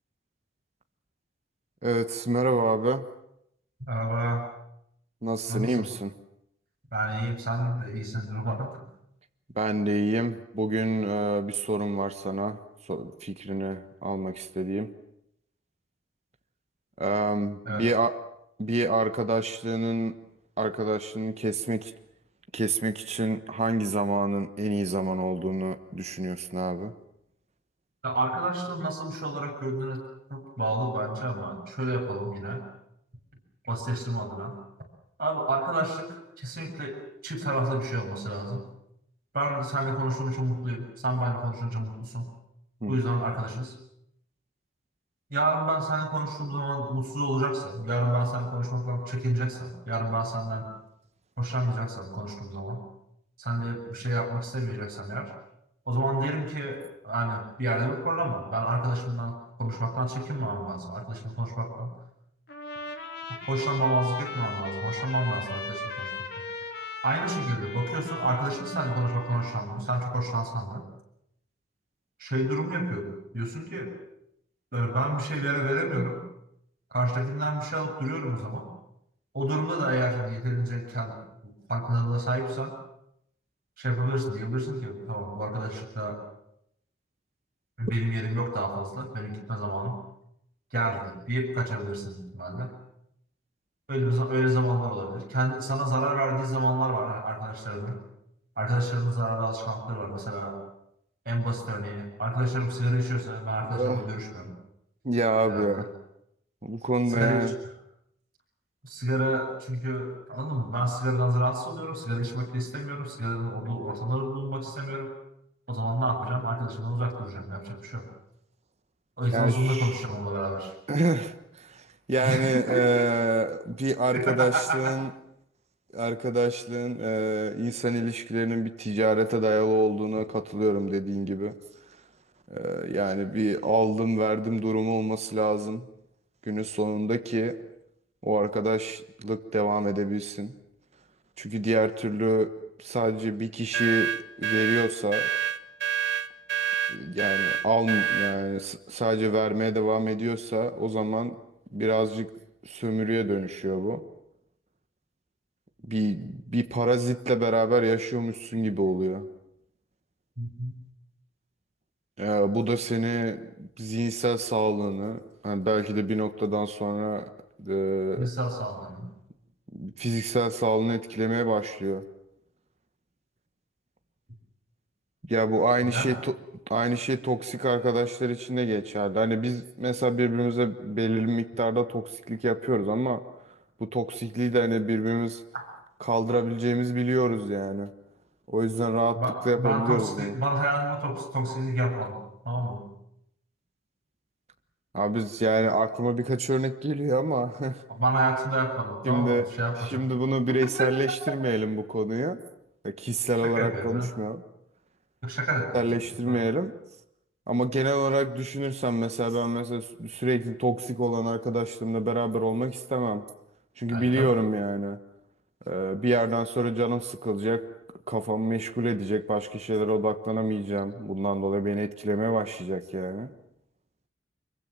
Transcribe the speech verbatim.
Evet, merhaba abi. Merhaba. Nasılsın, iyi Nasılsın? misin? Ben iyiyim. Sen de iyisindir umarım. Ben de iyiyim. Bugün e, bir sorum var sana. So- fikrini almak istediğim. E, bir Evet. a- bir arkadaşlığının arkadaşlığını kesmek kesmek için hangi zamanın en iyi zaman olduğunu düşünüyorsun abi? Ya arkadaşlığı nasıl bir şey olarak gördüğüne çok bağlı bence ama şöyle yapalım yine. Basitleştirme adına. Abi arkadaşlık kesinlikle çift taraflı bir şey olması lazım. Ben seninle konuştuğum için mutluyum. Sen benimle konuşunca mutlusun. Hı Bu yüzden hı. arkadaşız. Yarın ben seninle konuştuğum zaman mutsuz olacaksam, yarın ben seninle konuşmaktan çekineceksem, yarın ben senden hoşlanmayacaksam konuştuğum zaman, sen de bir şey yapmak istemeyeceksen eğer, o zaman derim ki hani bir yerde bir problem var. Ben arkadaşımla konuşmaktan çekinmemem lazım. Arkadaşımla konuşmaktan hoşlanmamazlık etmemem lazım. Hoşlanmam lazım arkadaşımla konuşmaktan. Aynı şekilde bakıyorsun arkadaşın seninle konuşmaktan hoşlanmıyor. Sen çok hoşlansan da şey durumu yapıyor. Diyorsun ki "E, ben bir şeylere veremiyorum. Karşıdakinden bir şey alıp duruyorum o zaman. O durumda da eğer hani yeterince kendi farkındalığına sahipsen şey yapabilirsin, diyebilirsin ki tamam bu arkadaşlıkta benim yerim yok daha fazla. Benim gitme zamanım geldi deyip kaçabilirsin büyük ihtimalle. Öyle, bir, öyle zamanlar olabilir. Kendi, sana zarar verdiği zamanlar var arkadaşlarının. Arkadaşlarımın zararlı alışkanlıkları var. Mesela en basit örneği arkadaşlarım sigara içiyorsa ben arkadaşlarımla Ah, görüşmüyorum. ya abi ya. Genelde. Bu konuda Sigara yani. iç, sigara çünkü anladın mı? Ben sigaradan rahatsız oluyorum. Sigara içmek de istemiyorum. Sigaranın olduğu ortamlarda bulunmak istemiyorum. O zaman ne yapacağım? Arkadaşımdan uzak duracağım. Yapacak bir şey yok. O yüzden Yani Zoom'da ş- konuşacağım onunla beraber. yani eee, bir arkadaşlığın arkadaşlığın eee, insan ilişkilerinin bir ticarete dayalı olduğuna katılıyorum dediğin gibi. Eee, yani bir aldım verdim durumu olması lazım günün sonunda ki o arkadaşlık devam edebilsin. Çünkü diğer türlü sadece bir kişi veriyorsa yani al yani s- sadece vermeye devam ediyorsa o zaman birazcık sömürüye dönüşüyor bu. Bir bir parazitle beraber yaşıyormuşsun gibi oluyor. Hı hı. Ee, bu da seni zihinsel sağlığını hani belki de bir noktadan sonra e, Cinsel sağlığını. fiziksel sağlığını etkilemeye başlıyor. Ya bu aynı şey Yani to- aynı şey toksik arkadaşlar için de geçerli. Hani biz mesela birbirimize belirli miktarda toksiklik yapıyoruz ama bu toksikliği de hani birbirimiz kaldırabileceğimizi biliyoruz yani. O yüzden ben, rahatlıkla ben yapabiliyoruz toksik, bunu. ben hayatımda toks, toksiklik yapmadım. Tamam mı? Abi yani aklıma birkaç örnek geliyor ama Ben hayatımda yapmadım. Tamam mı? şimdi Şey yapma. şimdi bunu bireyselleştirmeyelim bu konuyu. Ya kişisel Şaka olarak yapıyorum ya. konuşmayalım. Yok, şaka dedim. Tamam. Bireyselleştirmeyelim. Ama genel olarak düşünürsem mesela ben mesela sü- sürekli toksik olan arkadaşlarımla beraber olmak istemem. Çünkü Yani tabii. biliyorum yani e, bir yerden sonra canım sıkılacak, kafamı meşgul edecek, başka şeylere odaklanamayacağım. Bundan dolayı beni etkilemeye başlayacak yani.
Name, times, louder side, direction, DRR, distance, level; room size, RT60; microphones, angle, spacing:
voice 1, 1.8-3.0 5.2-6.1 9.6-12.6 12.9-14.9 17.0-18.1 18.6-20.1 20.6-21.9 22.5-26.9 42.8-43.0 103.7-104.1 105.0-105.8 106.6-107.5 119.3-119.9 120.9-121.8 122.1-125.1 125.9-131.5 132.5-135.9 136.5-137.6 138.2-140.5 141.4-142.5 142.8-144.1 144.4-145.3 146.9-151.4 151.7-152.3 152.6-154.0 155.9-159.3 162.2-167.3 167.6-168.3 169.7-172.0 175.3-176.3 176.7-183.2 183.8-185.4 186.0-187.9 188.5-190.3 194.9-197.8 199.0-199.5 199.9-202.4 202.8-204.4 205.7-206.7 207.5-213.3 213.8-215.0 215.7-217.6 218.1-223.3, right 2 dB, 40° right, 10 dB, 1.3 m, -27 dB
voice 2, 3.8-4.5 5.5-5.9 6.9-8.8 17.6-17.9 28.0-30.0 30.3-32.6 33.6-34.6 35.2-38.6 39.3-42.3 42.9-43.7 45.3-50.7 51.4-52.8 53.4-55.3 55.9-62.0 63.5-66.1 67.0-70.9 72.2-73.9 74.7-76.2 76.9-78.7 79.3-82.7 83.8-86.2 87.8-90.0 90.7-92.7 93.9-98.0 98.6-100.6 101.2-104.6 105.4-105.9 107.1-107.5 108.8-115.1 115.7-118.1 119.2-120.7 122.2-123.1 124.1-125.0 160.4-160.7 168.2-169.1 175.8-176.2 185.5-185.7 189.2-192.9 197.9-200.0 200.8-200.9 203.4-204.1 205.2-205.8 206.3-206.5 213.9-214.3, right 1 dB, 55° right, 0 dB, 7.7 m, -29 dB
Trumpet, 62.5-69.6, left 3 dB, 60° left, 3.9 m, -37 dB
sound 1, 143.7-148.4, right 10 dB, 85° right, 1.2 m, -27 dB
25.5 x 23.5 x 7.7 m, 0.74 s
head